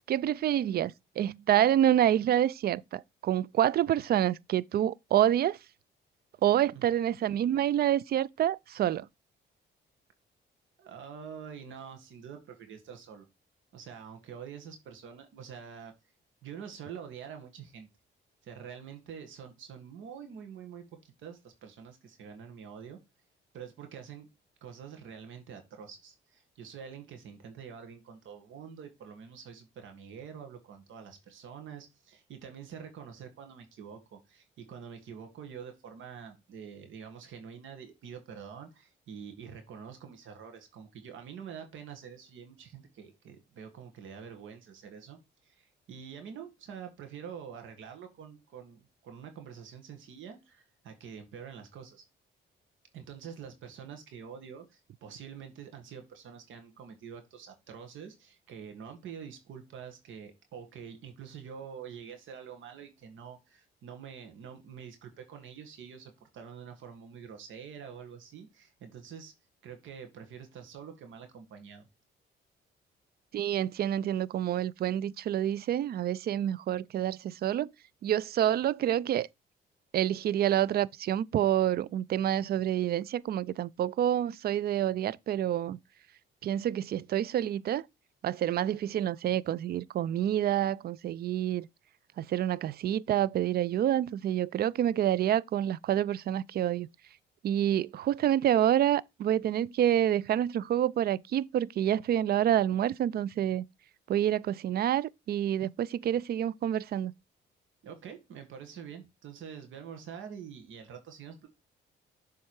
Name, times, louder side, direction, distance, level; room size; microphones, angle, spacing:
voice 1, 0.1-5.6 6.4-9.1 73.3-77.7 78.0-79.3 79.9-85.8 86.4-87.8 88.2-91.7 92.2-96.9 97.4-103.6 104.1-107.1, right 11 dB, 50° right, 0.4 m, -27 dB
voice 2, 10.8-13.2 13.7-15.9 16.4-17.9 18.4-23.0 23.5-24.3 24.6-52.0 52.9-69.3 69.6-71.9 107.8-111.5, right 7 dB, 80° right, 1.7 m, -46 dB
7.2 x 3.6 x 4.7 m
cardioid pair, 90°, 20 cm